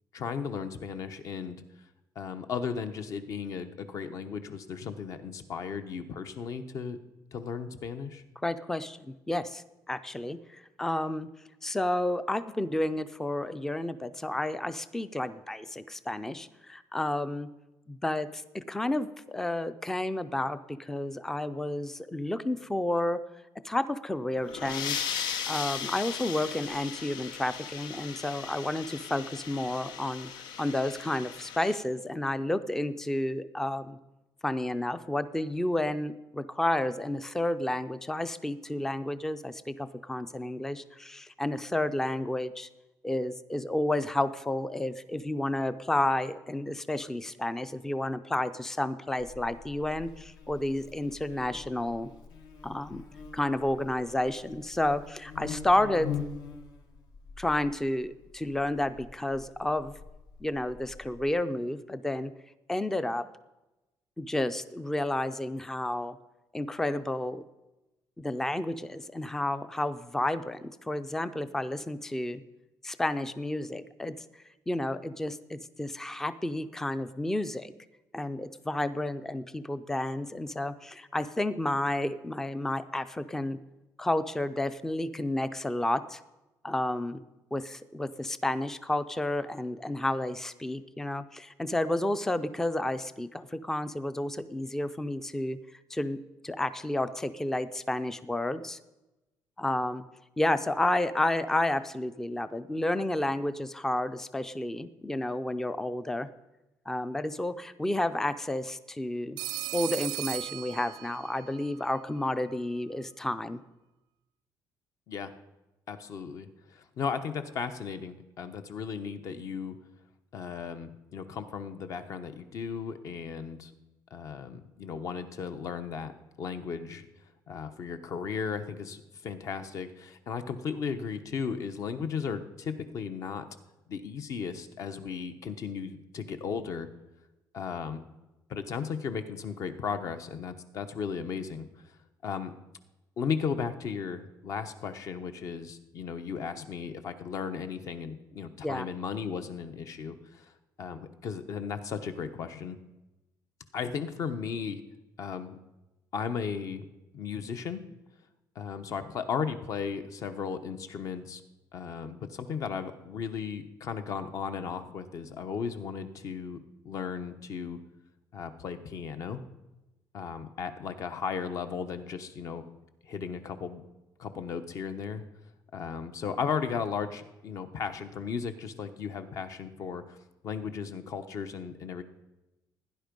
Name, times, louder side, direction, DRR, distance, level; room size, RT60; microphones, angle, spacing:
voice 1, 0.1-1.6 2.1-7.0 7.3-8.2 115.1-115.3 115.9-119.8 120.3-123.7 124.1-126.1 126.4-127.1 127.5-133.4 133.9-136.9 137.5-138.0 138.5-141.7 142.2-142.5 143.2-150.5 150.8-152.8 153.7-154.8 155.2-155.6 156.1-156.8 157.1-157.8 158.5-161.4 161.7-166.6 166.8-167.8 168.3-169.4 170.1-172.7 173.0-173.8 174.2-175.2 175.7-180.2 180.4-182.0, left 6 dB, 50° left, 9 dB, 1.0 m, -35 dB
voice 2, 8.4-11.3 11.6-17.5 17.9-23.2 23.6-25.1 25.5-30.3 30.6-34.0 34.4-42.7 43.0-52.1 52.6-53.0 53.3-56.1 57.4-59.9 60.4-62.3 62.7-63.2 64.2-66.2 66.5-67.4 68.2-72.4 72.8-74.2 74.7-77.7 78.1-83.6 84.0-86.2 86.6-87.2 87.5-95.6 95.9-96.2 96.4-98.8 99.6-100.0 100.4-106.3 106.9-109.4 109.7-113.6 148.6-148.9, left 1 dB, 5° left, 12 dB, 0.4 m, -31 dB
sound 1, 24.3-31.8, left 8 dB, 85° left, 1.0 m, -37 dB
Buzz, 49.2-61.3, left 6 dB, 70° left, 1.6 m, -44 dB
Telephone, 109.4-111.4, right 16 dB, 80° right, 0.6 m, -36 dB
16.5 x 10.5 x 5.3 m, 1.0 s
cardioid pair, 165°, 7 cm